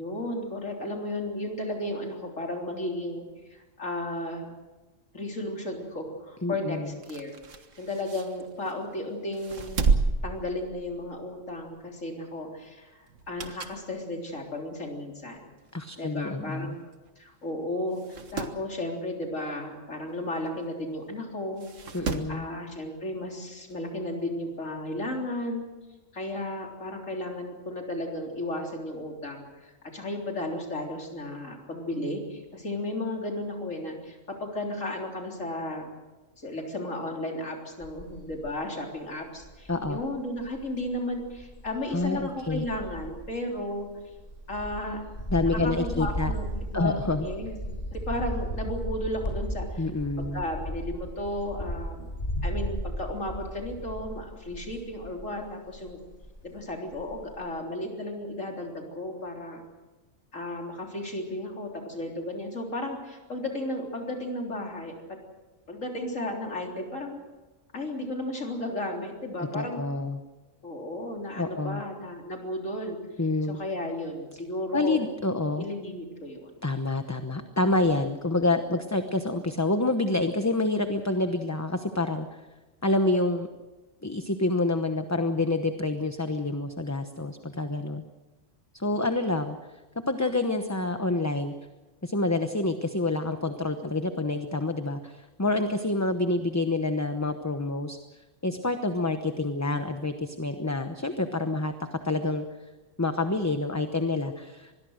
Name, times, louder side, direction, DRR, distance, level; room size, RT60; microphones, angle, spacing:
voice 1, 0.0-3.2 3.5-4.5 5.1-7.4 7.8-9.8 10.2-15.5 16.0-16.7 17.2-21.9 22.3-25.6 26.1-35.9 36.4-43.9 44.5-45.0 45.4-47.6 47.9-49.8 50.2-52.1 52.4-56.0 56.4-59.6 60.3-64.9 65.7-67.2 67.7-69.9 70.6-73.0 73.5-75.0 75.6-76.5, left 1 dB, 90° left, 1 dB, 4.0 m, -34 dB
voice 2, 6.4-6.9 15.7-16.8 21.9-22.5 39.7-40.1 41.9-42.6 45.3-46.3 46.7-47.3 49.8-50.4 69.5-70.2 71.4-71.8 73.2-73.6 74.7-75.6 76.6-82.4 82.8-83.5 84.0-88.0 88.7-89.6 90.1-91.5 92.0-98.0 98.4-102.5 103.0-104.7, left 2 dB, 15° left, 7 dB, 0.9 m, -27 dB
sound 1, 6.9-8.9 9.3-11.2 11.6-11.8 13.1-13.9 14.4-14.5 15.3-15.4 15.7-15.8 16.0-16.1 16.9-17.1 17.4-17.5 17.9-18.6 20.4-20.5 21.6-22.4 23.7-23.8, right 4 dB, 80° right, 1.8 m, -31 dB
sound 2, 37.8-38.5 39.0-39.1 39.4-55.4 55.7-56.6 56.9-57.3, equal, 40° left, 7.0 m, -36 dB
25.5 x 21.0 x 6.5 m, 1.2 s
omnidirectional pair, 1.3 m